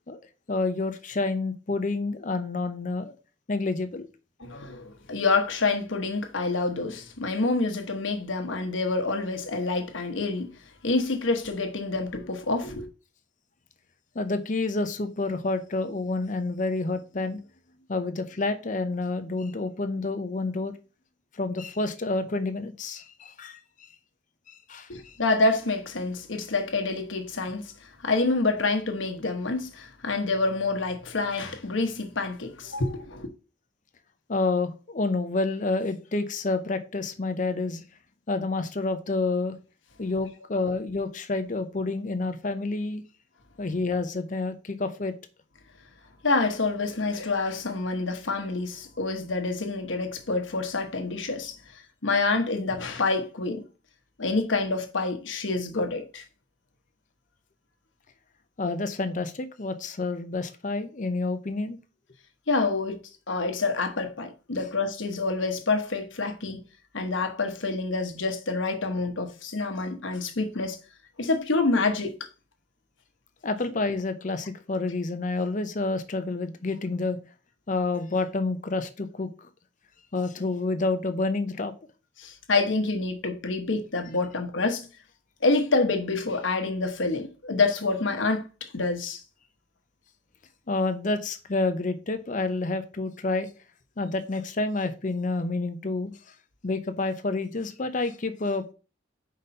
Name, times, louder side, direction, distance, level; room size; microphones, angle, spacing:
voice 1, 0.5-3.1 3.5-4.1 14.1-17.4 17.9-20.7 21.3-23.6 24.5-25.2 34.3-37.8 38.3-39.6 40.0-43.0 43.6-45.1 58.6-61.8 64.5-64.6 73.4-77.2 77.7-79.5 80.1-81.7 90.7-93.5 94.0-96.1 96.6-98.7, left 3 dB, 40° left, 0.7 m, -29 dB
voice 2, 4.4-10.5 10.8-12.9 24.9-27.7 28.0-33.3 46.2-53.6 54.2-56.2 62.5-63.0 63.3-66.6 66.9-70.8 71.2-72.1 82.2-84.9 85.4-89.2, left 3 dB, 75° left, 1.1 m, -27 dB
5.2 x 4.2 x 5.3 m
head